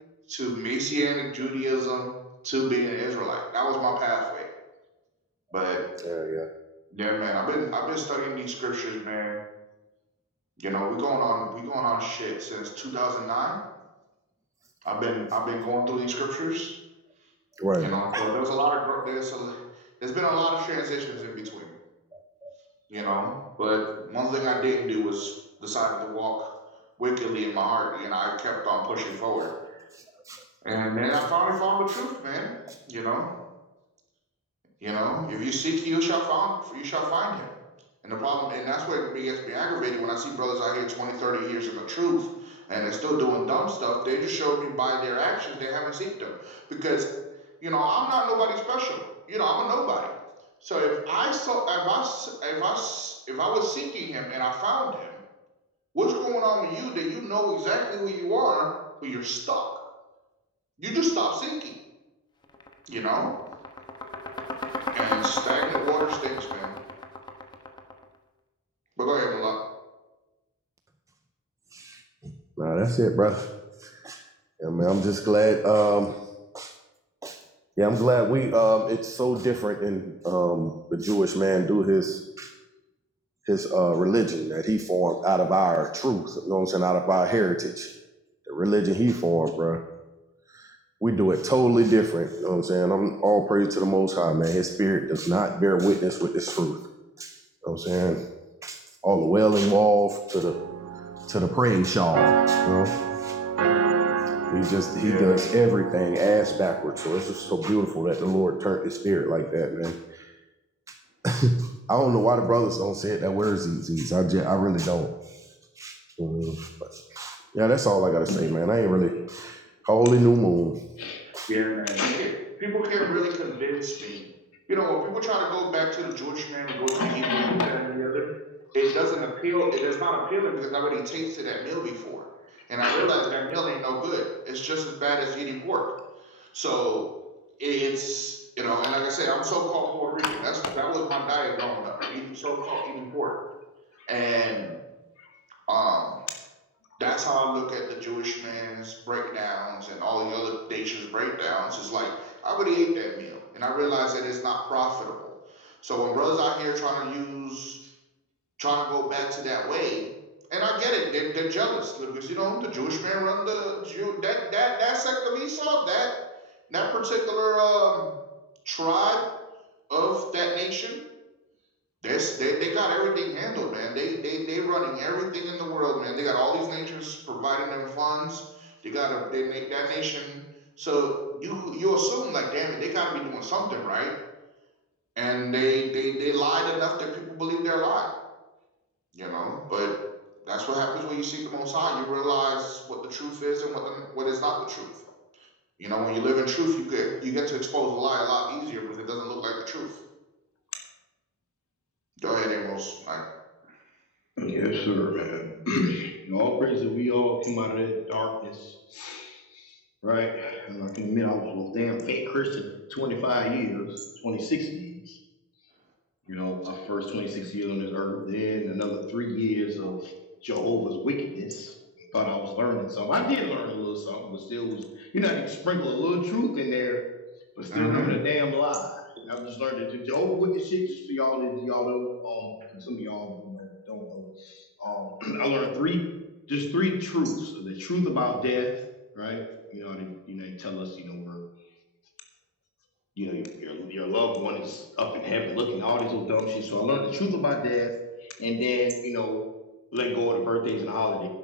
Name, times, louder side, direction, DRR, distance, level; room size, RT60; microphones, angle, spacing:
voice 1, 0.3-2.1 2.4-4.5 5.5-5.8 6.9-9.4 10.6-13.6 14.8-16.7 17.8-19.6 20.0-21.7 22.9-25.3 25.6-26.5 27.0-29.5 30.6-32.5 32.9-33.3 34.8-37.5 38.0-47.1 47.6-49.0 49.3-50.1 50.6-55.2 55.9-58.7 59.0-59.6 60.8-61.7 62.9-63.3 64.9-66.7 69.0-69.5 104.9-105.4 121.2-122.3 122.6-124.3 124.7-128.3 128.7-132.3 132.7-135.8 136.2-137.1 137.6-143.3 144.1-144.7 145.7-146.2 147.0-157.8 158.6-160.1 160.5-166.1 166.7-168.1 168.7-169.2 169.9-171.0 172.0-180.4 180.8-184.1 185.2-188.1 189.1-189.9 190.5-194.9 195.8-199.8 202.2-203.2 227.7-228.1, right 2 dB, 35° right, 0 dB, 2.7 m, -27 dB
voice 2, 6.0-6.5 17.6-18.3 22.4-22.5 29.9-30.4 31.9-32.0 71.7-72.3 72.6-73.5 73.8-74.2 74.6-76.2 76.5-76.7 77.2-77.4 77.8-82.5 83.5-87.9 88.5-89.8 90.5-90.8 91.0-96.8 97.2-98.3 98.6-100.6 101.2-103.4 104.5-110.3 110.9-111.0 111.2-115.4 115.8-120.8 121.3-121.5, right 1 dB, 15° right, 7 dB, 0.5 m, -24 dB
sound 1, 62.5-62.7 63.1-68.0, left 2 dB, 20° left, 1.2 m, -31 dB
sound 2, 100.5-107.5, right 7 dB, 75° right, 0.3 m, -27 dB
voice 3, 121.9-122.3 124.0-124.1 126.7-127.7 128.8-129.0 129.6-130.0 132.8-133.1 140.2-140.3 140.6-140.8 141.1-141.2 141.6-141.7 142.0-142.1 142.7-142.8 145.2-145.3 204.4-209.8 210.0-215.2 216.3-220.1 220.4-221.7 222.1-227.0 227.6-236.0 236.5-238.8 239.1-239.4 239.7-241.4 243.2-249.4 249.9-251.3, left 2 dB, 90° left, 4 dB, 2.0 m, -28 dB
11.0 x 11.0 x 5.9 m, 1.1 s
head